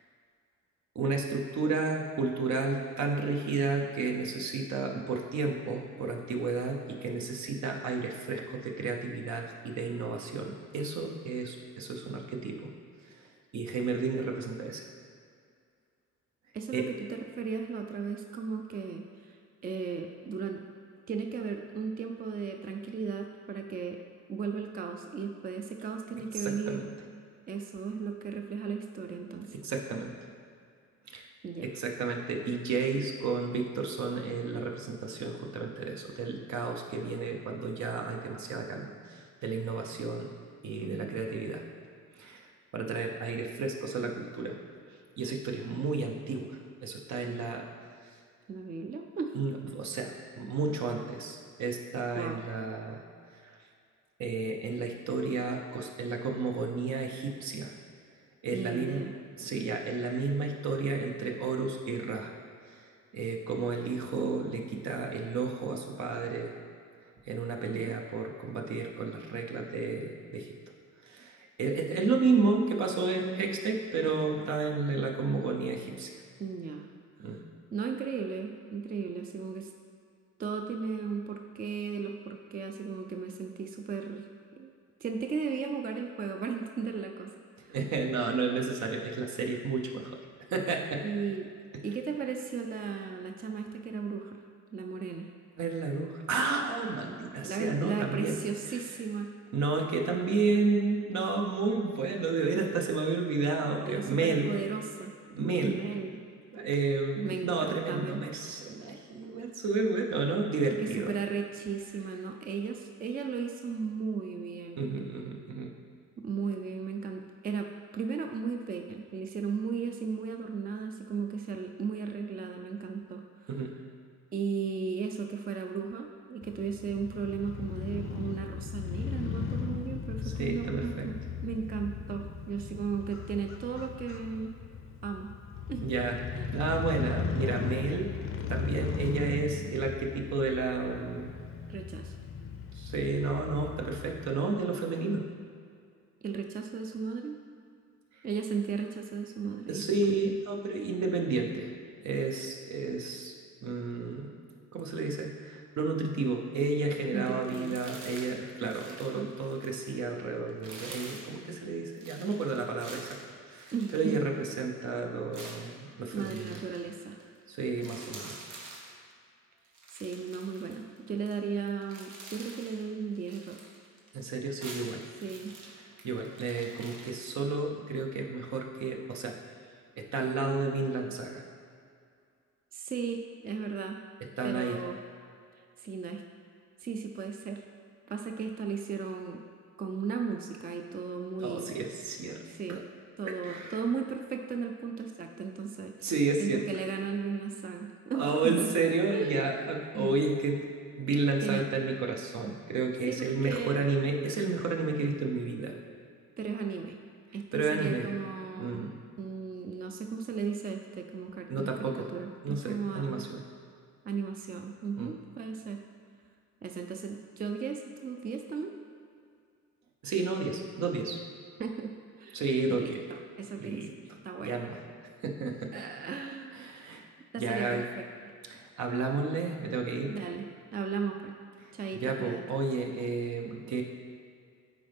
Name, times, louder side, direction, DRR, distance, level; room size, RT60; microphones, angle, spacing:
voice 1, 0.9-12.7 13.5-14.8 16.7-16.9 26.3-26.9 29.5-30.1 31.1-31.3 31.6-40.3 40.6-41.6 42.2-42.5 42.7-44.6 45.2-47.7 49.3-53.0 53.4-53.6 54.2-57.7 58.4-59.0 59.4-62.3 62.7-62.9 63.1-66.5 67.2-70.6 71.0-76.1 77.2-77.4 87.7-90.1 90.5-91.0 91.7-91.8 95.6-98.4 99.5-104.5 105.3-105.8 106.5-111.1 114.8-115.7 123.5-123.7 130.2-131.1 135.8-136.2 136.5-138.1 138.5-141.3 142.7-145.3 149.7-151.7 152.0-153.3 153.6-154.3 154.7-163.2 163.5-166.6 167.5-168.5 174.1-175.0 175.8-179.4 180.0-181.4 184.4-184.8 191.4-192.4 192.7-192.8 193.2-193.8 196.0-196.6 198.1-200.6 200.9-205.7 207.5-208.1 208.6-208.9 211.5-212.1 212.4-213.4 215.0-215.1 220.0-221.2 222.3-223.0 223.6-223.9 224.4-224.8 225.2-225.8 226.5-227.1 227.4-227.8 228.5-230.1 231.6-231.7 232.0-233.8, right 4 dB, 65° right, 2 dB, 0.9 m, -32 dB
voice 2, 16.5-19.4 19.6-20.6 21.1-24.0 24.3-26.8 27.5-29.5 31.4-31.7 40.8-41.2 48.5-49.4 52.1-52.4 58.5-59.1 67.7-68.0 76.4-76.9 77.2-77.4 77.7-79.7 80.4-84.3 84.6-84.7 85.0-87.3 87.6-87.8 91.0-91.5 91.8-94.4 94.7-95.3 97.4-99.3 103.9-105.1 105.6-106.1 107.2-108.2 110.8-114.9 116.2-123.5 124.3-134.5 135.0-135.3 135.7-135.8 136.3-136.5 141.7-142.2 146.2-147.4 148.2-150.4 157.1-157.8 158.6-159.3 163.7-164.2 166.1-167.2 169.9-173.6 175.2-175.5 182.7-184.0 184.4-185.0 185.8-186.2 186.8-187.6 188.1-189.4 189.8-191.8 192.4-192.8 193.2-196.1 196.4-198.7 199.1-199.4 199.9-200.2 201.4-201.7 203.1-203.8 206.4-207.0 207.3-208.9 209.2-213.3 214.0-215.8 216.6-218.7 221.6-221.9 222.2-222.4 222.7-222.9 223.4-223.9 224.2-224.6 225.7-226.7 227.3-228.1 230.1-230.5 230.7-231.3 231.7-232.4, right 6 dB, 30° right, 4 dB, 0.4 m, -36 dB
Crow / Motorcycle, 126.4-144.3, left 6 dB, 45° left, 0.6 m, -37 dB
sound 1, 157.4-158.3 158.6-160.0 160.5-161.3 162.0-164.6 165.3-166.8 167.2-167.4 167.6-168.9 169.6-171.3 171.7-172.8 173.1-174.2 174.5-177.1, right 3 dB, 80° right, 1.2 m, -47 dB
9.7 x 4.0 x 3.5 m, 2.3 s
cardioid pair, 90°, 30 cm